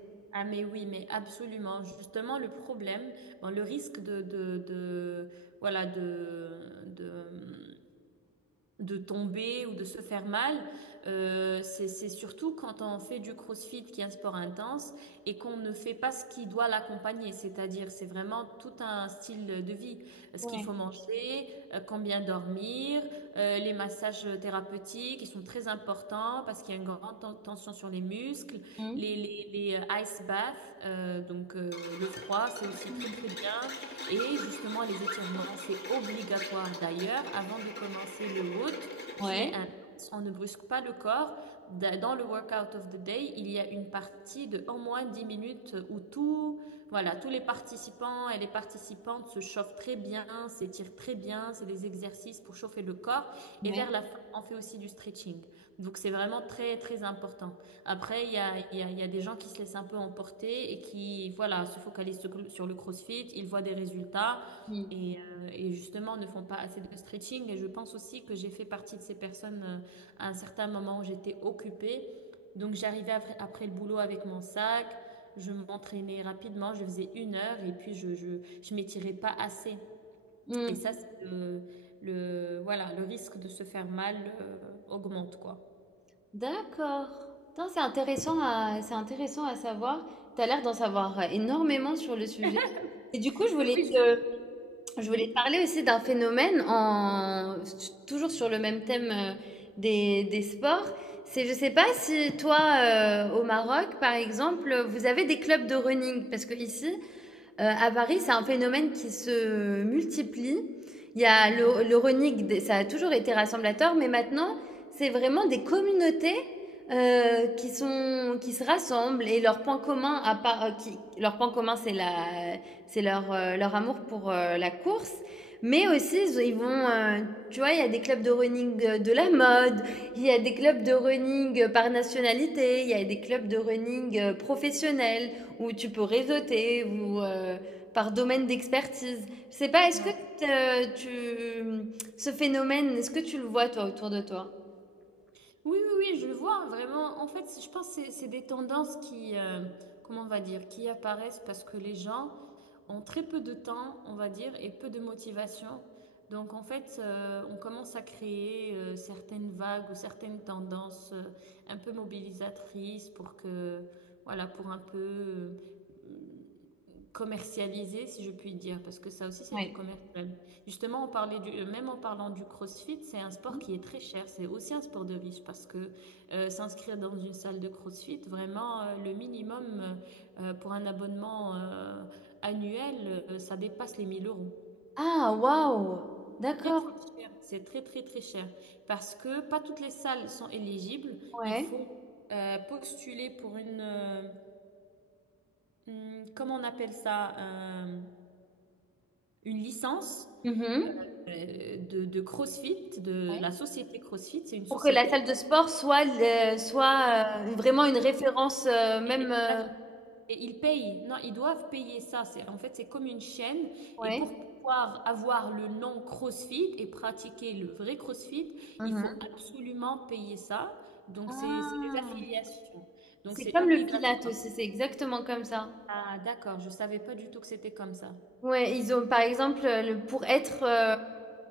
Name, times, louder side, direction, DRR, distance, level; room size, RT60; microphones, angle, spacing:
voice 1, 0.3-7.7 8.8-39.7 40.0-46.6 46.9-64.6 64.9-72.1 72.5-74.9 75.4-79.9 80.7-81.7 82.0-85.6 92.4-92.9 93.6-94.0 95.0-95.3 111.5-111.7 139.9-140.1 145.3-149.8 150.1-152.4 152.9-155.8 156.3-163.9 164.3-165.6 166.0-166.5 166.9-170.4 170.7-184.5 186.6-186.8 187.2-191.2 191.4-191.9 192.3-194.4 195.9-198.1 199.4-200.2 200.8-205.2 207.1-207.2 208.0-208.1 209.5-209.6 210.3-214.3 214.6-220.8 221.1-224.0 225.9-228.2, right 5 dB, 50° right, 13 dB, 1.0 m, -36 dB
sound 1, 31.7-39.5, left 1 dB, 30° left, 4.1 m, -42 dB
voice 2, 39.2-39.5 53.6-53.9 64.7-64.9 80.5-80.8 86.3-87.2 87.6-90.1 90.4-92.6 93.1-94.2 95.0-107.3 107.6-110.7 111.1-114.6 115.0-116.5 116.9-137.7 137.9-141.9 142.2-144.5 169.5-169.7 173.5-173.6 185.0-186.1 186.4-186.8 191.3-191.7 200.4-200.9 203.3-203.4 204.7-209.7 214.0-214.2 218.8-219.1 221.3-222.2 223.4-225.7 228.4-231.0, right 1 dB, ahead, 10 dB, 1.2 m, -27 dB
29.5 x 27.5 x 6.3 m, 2.7 s
wide cardioid pair, 100°, 36 cm